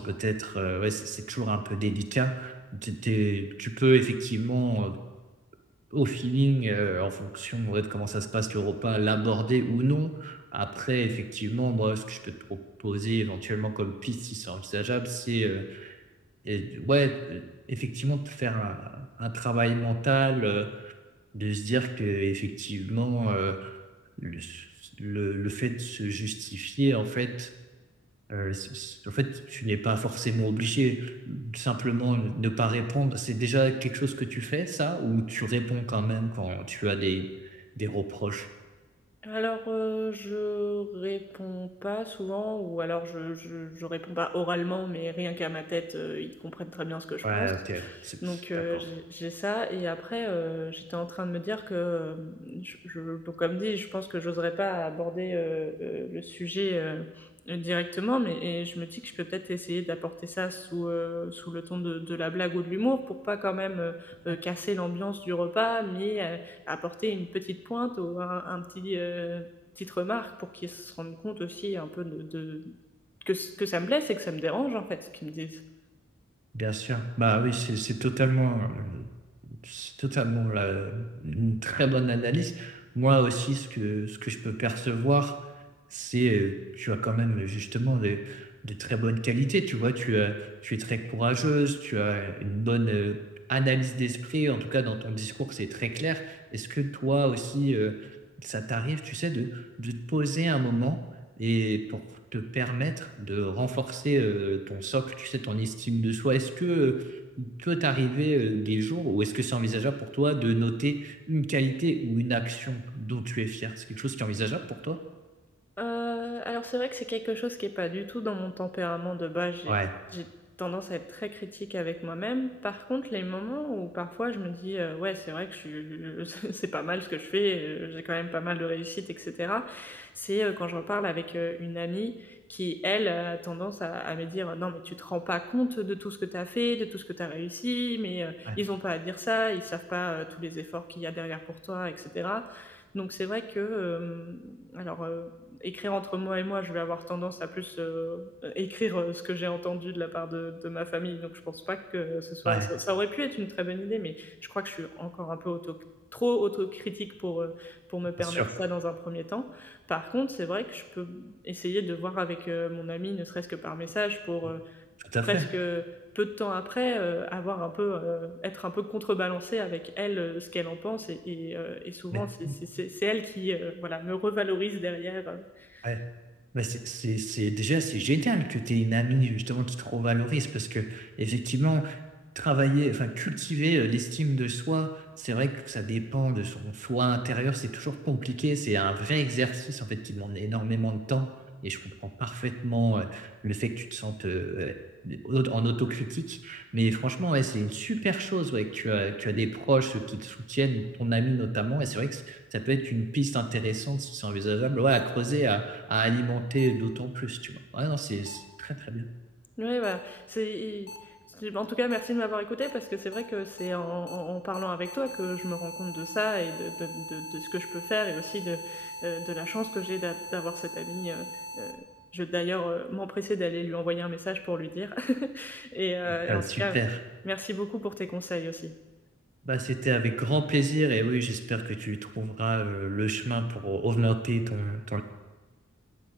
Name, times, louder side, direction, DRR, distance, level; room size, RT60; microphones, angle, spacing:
voice 1, 0.0-2.6 2.8-5.0 5.9-12.3 12.8-16.0 16.4-17.4 17.7-20.9 21.3-23.8 24.2-24.7 25.0-27.5 28.3-37.3 37.5-38.5 47.2-48.8 76.5-79.1 79.6-85.3 85.9-93.2 93.5-98.1 98.4-101.0 101.4-102.0 102.3-115.0 119.7-119.9 138.5-138.6 152.4-152.7 158.2-158.5 165.1-165.5 172.1-172.5 175.8-176.0 176.5-182.0 182.4-191.3 191.6-194.7 195.0-209.0 226.2-227.0 229.4-235.0, right 2 dB, 40° right, 9 dB, 1.2 m, -28 dB
voice 2, 39.2-47.5 47.8-69.5 69.8-72.8 73.3-75.6 115.8-119.7 120.1-120.3 120.6-141.4 141.7-145.3 145.6-155.8 156.1-164.6 165.2-165.8 166.1-175.9 209.6-221.3 221.5-221.8 222.1-226.8 227.2-228.7, left 1 dB, 10° left, 10 dB, 0.9 m, -32 dB
sound 1, 204.9-205.0 206.6-206.7 208.3-208.4 209.8-209.9 210.9-211.0 211.9-212.0 212.6-212.7 213.1-213.2 213.6-213.7 214.1-214.2 214.5-221.7, equal, 55° left, 2.0 m, -39 dB
17.0 x 11.5 x 7.2 m, 1.3 s
head